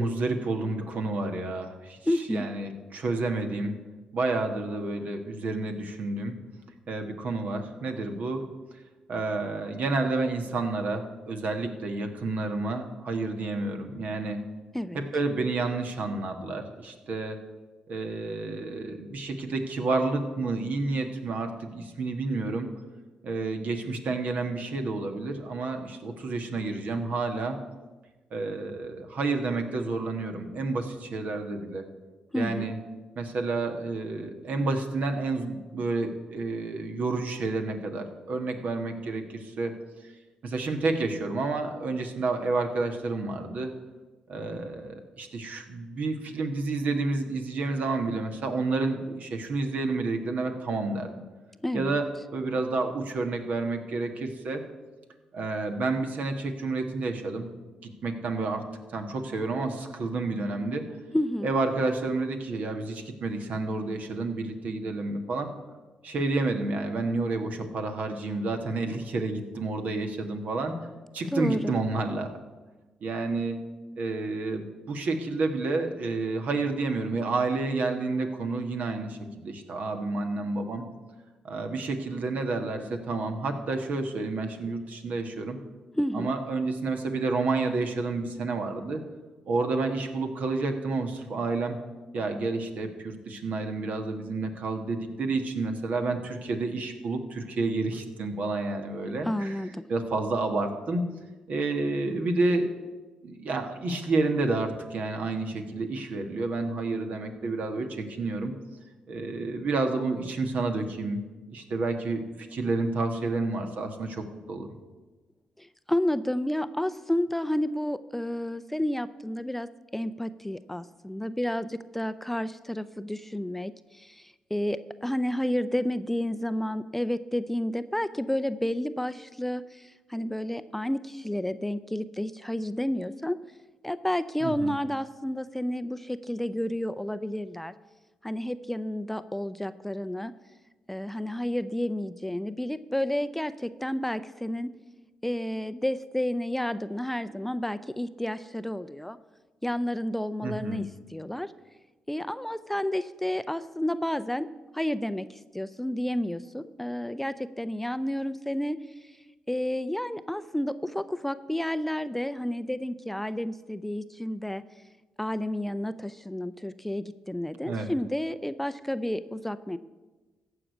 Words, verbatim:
Muzdarip olduğum bir konu var ya. Hı Hiç hı. yani çözemediğim, bayağıdır da böyle üzerine düşündüğüm, eee, bir konu var. Nedir bu? Eee, genelde ben insanlara, özellikle yakınlarıma hayır diyemiyorum. Yani hep Evet. böyle beni yanlış anlarlar. İşte, eee, bir şekilde kibarlık mı, iyi niyet mi artık ismini bilmiyorum. Eee, geçmişten gelen bir şey de olabilir ama işte otuz yaşına gireceğim. Hâlâ Eee, hayır demekte zorlanıyorum. En basit şeylerde bile. Hı hı. Yani mesela, eee, en basitinden en z böyle, eee, yorucu şeylerine kadar. Örnek vermek gerekirse, mesela şimdi tek yaşıyorum ama öncesinde ev arkadaşlarım vardı. Eee, işte ş bir film, dizi izlediğimiz izleyeceğimiz zaman bile mesela onların şey, "Şunu izleyelim mi?" dediklerinde ben "Tamam." derdim. Ya da Evet. böyle biraz daha uç örnek vermek gerekirse, Eee, ben bir sene Çek Cumhuriyeti'nde yaşadım. Gitmekten böyle artık tamam çok seviyorum ama sıkıldığım bir dönemdi. Hı hı. Ev arkadaşlarım dedi ki, "Ya biz hiç gitmedik, sen de orada yaşadın, birlikte gidelim mi?" falan. Şey diyemedim yani, "Ben niye oraya boşa para harcayayım, zaten elli kere gittim, orada yaşadım." falan. Çıktım gittim Doğru. onlarla. Yani, eee, bu şekilde bile, eee, hayır diyemiyorum ve aileye geldiğinde konu yine aynı şekilde, işte, abim, annem, babam. Aaa, bir şekilde ne derlerse tamam. Hatta şöyle söyleyeyim, ben şimdi yurt dışında yaşıyorum Hı hı. ama öncesinde mesela bir de Romanya'da yaşadığım bir sene vardı. Orada ben iş bulup kalacaktım ama sırf ailem, "Ya, gel, işte, hep yurt dışındaydın, biraz da bizimle kal." dedikleri için mesela ben Türkiye'de iş bulup Türkiye'ye geri gittim falan yani böyle. Anladım. Biraz fazla abarttım. Eee, bir de ya, iş yerinde de artık yani aynı şekilde iş veriliyor. Ben hayır demekte biraz böyle çekiniyorum. Eee, biraz da bunu içimi sana dökeyim. İşte, belki fikirlerin, tavsiyelerin varsa aslında çok mutlu olurum. Anladım. Ya, aslında, hani, bu, ııı, senin yaptığında biraz empati aslında, birazcık da karşı tarafı düşünmek. Eee, hani, hayır demediğin zaman evet dediğinde belki, böyle, belli başlı, hani, böyle, aynı kişilere denk gelip de hiç hayır demiyorsan, ya, Hı belki hı. onlar da aslında seni bu şekilde görüyor olabilirler. Hani, hep yanında olacaklarını, eee, hani, hayır diyemeyeceğini bilip, böyle, gerçekten belki senin Eee, desteğine, yardımına her zaman belki ihtiyaçları oluyor. Yanlarında Hı olmalarını hı. istiyorlar. Eee, ama sen de, işte, aslında bazen hayır demek istiyorsun, diyemiyorsun. Eee, gerçekten iyi anlıyorum seni. Eee, yani, aslında ufak ufak bir yerlerde, hani, dedin ki ailem istediği için de ailemin yanına taşındım, Türkiye'ye gittim dedin. Evet. Şimdi, eee, başka bir uzak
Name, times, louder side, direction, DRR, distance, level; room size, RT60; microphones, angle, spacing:
voice 1, 0.0-2.0 2.3-3.8 4.1-6.3 6.9-8.4 9.1-14.4 14.9-17.4 17.9-22.7 23.2-27.6 28.3-31.9 32.3-32.8 33.1-39.7 40.4-43.7 44.3-51.2 51.7-52.1 52.3-54.6 55.3-57.5 57.8-58.6 58.9-60.9 61.4-65.5 66.0-70.8 71.1-72.3 73.0-73.6 74.0-80.8 81.4-85.6 86.1-89.0 89.5-91.8 92.1-99.6 99.9-101.0 101.5-102.7 103.2-108.5 109.1-111.2 111.5-114.7 134.4-134.7 150.4-150.8 167.6-167.9, right 3 dB, 65° right, 5 dB, 1.5 m, -30 dB
voice 2, 2.1-2.5 14.7-15.0 32.3-32.7 51.6-52.0 61.1-61.5 71.3-71.7 85.9-86.3 99.2-99.9 115.6-133.4 133.8-137.7 138.2-140.3 140.9-144.7 145.2-149.2 149.6-151.5 152.1-154.5 154.7-158.8 159.5-164.6 165.2-169.8, left 1 dB, 5° left, 13 dB, 0.5 m, -31 dB
14.5 x 4.9 x 8.3 m, 1.2 s
supercardioid pair, 50°, 3 cm